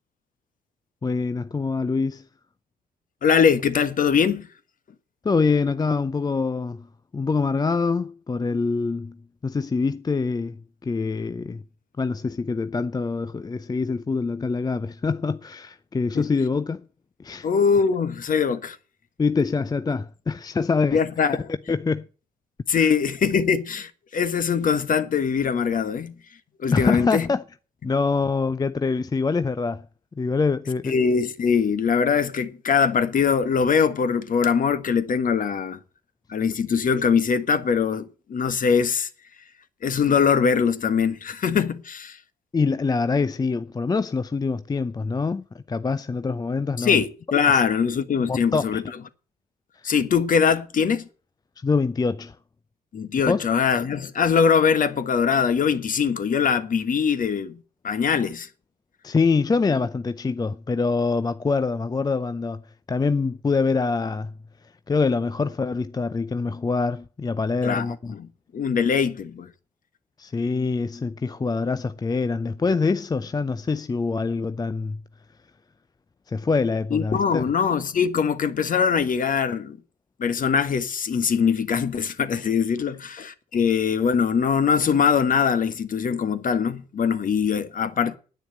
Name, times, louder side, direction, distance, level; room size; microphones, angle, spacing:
voice 1, 1.0-2.3 5.2-6.9 7.1-9.2 9.4-11.6 12.0-16.8 17.2-17.5 19.2-21.0 21.7-22.1 22.8-22.9 26.7-27.4 27.8-29.8 30.2-31.0 42.5-47.0 47.5-47.6 48.3-48.8 51.6-52.4 53.2-53.5 59.0-62.6 62.9-64.3 64.9-68.1 70.2-75.0 76.3-77.4, left 4 dB, 20° left, 0.6 m, -25 dB
voice 2, 3.2-4.5 16.1-16.3 17.4-18.8 20.9-21.4 22.7-26.1 26.6-27.3 30.8-35.8 36.3-39.1 39.8-42.2 46.8-48.8 49.8-51.1 52.9-57.6 57.8-58.5 67.6-68.3 68.5-69.5 76.9-79.8 80.2-88.1, left 6 dB, 40° left, 1.5 m, -22 dB
10.0 x 9.5 x 7.7 m
figure-of-eight pair, 45°, 20 cm